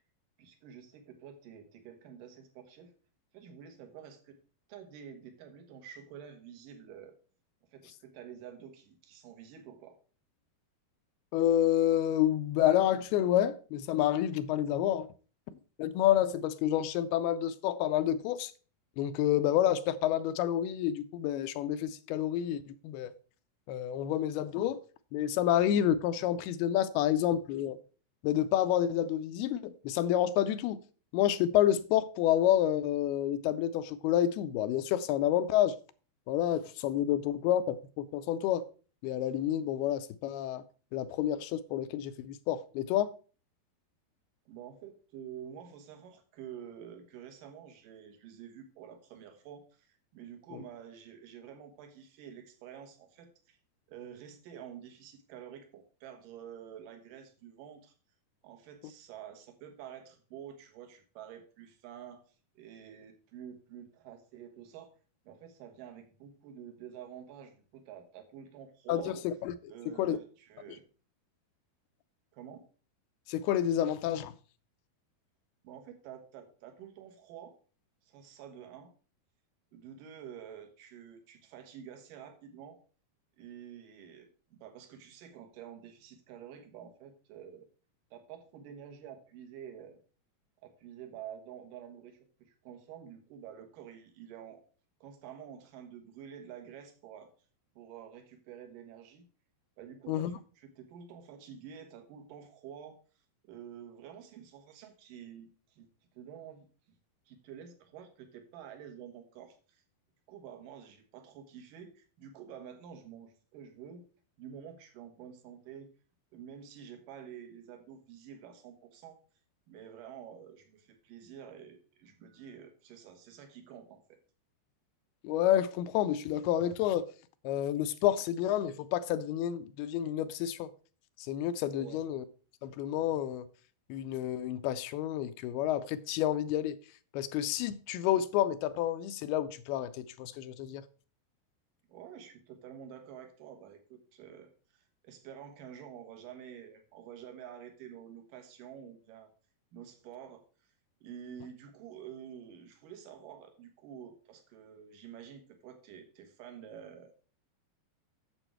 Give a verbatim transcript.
puisque je sais que toi, tu es, tu es quelqu'un d'assez sportif, en fait, je voulais savoir, est-ce que tu as des, des tablettes en chocolat visibles? euh, En fait, est-ce que tu as les abdos qui, qui sont visibles ou pas? Euh, bah, à l'heure actuelle, ouais, mais ça m'arrive de pas les avoir, hein. Honnêtement, là, c'est parce que j'enchaîne pas mal de sports, pas mal de courses. Donc, euh, bah, voilà, je perds pas mal de calories et du coup, ben, je suis en déficit calories et du coup, ben, euh, on voit mes abdos. Mais ça m'arrive quand je suis en prise de masse, par exemple, euh, ben, de ne pas avoir des abdos visibles, mais ça me dérange pas du tout. Moi, je fais pas le sport pour avoir euh, les tablettes en chocolat et tout. Bon, bien sûr, c'est un avantage. Voilà, tu te sens mieux dans ton corps, tu as plus confiance en toi. Mais à la limite, bon, voilà, c'est pas la première chose pour laquelle j'ai fait du sport. Mais toi? Bon, en fait, euh, moi, il faut savoir que, que récemment, j'ai- je les ai vus pour la première fois, mais du coup, ma- j'ai j'ai vraiment pas kiffé l'expérience. En fait, euh, rester en déficit calorique pour perdre euh, la graisse du ventre, en fait, ça, ça peut paraître beau, tu vois, tu parais plus fin et plus, plus tracé et tout ça, mais en fait, ça vient avec beaucoup de désavantages. Du coup, tu as, tout le temps C'est-à-dire, froid. c'est quoi, c'est quoi les, euh, tu... Comment? c'est quoi les désavantages? Bon, en fait, tu as, tout le temps froid, ça, ça de un. De deux, euh, tu, tu te fatigues assez rapidement. Et bah, parce que tu sais, quand tu es en déficit calorique, bah, en fait, tu n'as pas trop d'énergie à puiser, euh, à puiser bah, dans, dans la nourriture que tu consommes. Du coup, bah, le corps, il, il est en- constamment en train de brûler de la graisse pour, euh, pour euh, récupérer de l'énergie. Bah, du coup, tu Mhm. es tout le temps fatigué, tu as tout le temps froid. Euh, vraiment, c'est une sensation qui, qui, qui te donne envie, qui, qui te laisse croire que tu n'es pas à l'aise dans ton corps. Du coup, bah, moi, j'ai pas trop kiffé. Du coup, bah, maintenant, je mange ce que je veux. Du moment que je suis en bonne santé, même si j'ai pas les, les abdos visibles à cent pour cent, mais vraiment, euh, je me fais plaisir et, et je me dis, euh, c'est ça, c'est ça qui compte en fait. Ouais, je comprends, mais je suis d'accord avec toi. Euh, le sport, c'est bien, mais il faut pas que ça devienne, devienne une obsession. C'est mieux que ça Ouais. devienne euh, simplement euh, une, une passion et que voilà, après, tu as envie d'y aller. Parce que si tu vas au sport mais t'as pas envie, c'est là où tu peux arrêter. Tu vois ce que je veux te dire? Ouais, je suis totalement d'accord avec toi. Bah écoute, euh, espérons qu'un jour on va jamais, on va jamais arrêter nos, nos passions ou bien nos sports. Et du coup, euh, je voulais savoir, du coup, parce que j'imagine que toi, tu es, fan, euh,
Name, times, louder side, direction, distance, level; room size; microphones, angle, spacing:
voice 1, 0.4-2.9 3.3-4.4 4.7-7.2 7.7-10.0 44.5-53.6 53.9-57.9 58.4-62.2 62.6-64.9 65.2-69.2 69.7-70.8 72.3-72.6 75.6-77.5 78.0-78.9 79.7-82.8 83.4-87.7 88.1-90.0 90.6-94.6 95.0-97.3 97.8-99.3 99.8-103.0 103.4-105.9 106.1-106.7 107.3-109.8 110.3-114.0 114.4-115.9 116.3-119.2 119.7-124.2 131.8-132.0 141.9-149.3 149.7-150.7 151.0-157.1, right 9 dB, 65° right, 2.8 m, -49 dB
voice 2, 11.3-15.1 15.8-18.5 19.0-23.1 23.7-24.8 25.1-27.8 28.2-30.8 31.1-35.8 36.3-38.7 39.0-40.6 40.9-43.1 50.5-50.6 68.9-69.7 70.0-70.2 73.3-74.3 100.1-100.4 125.2-127.1 127.4-130.7 131.2-132.3 132.6-133.5 133.9-136.8 137.1-140.9, left 11 dB, 85° left, 2.5 m, -29 dB
8.9 x 7.1 x 4.4 m
omnidirectional pair, 4.5 m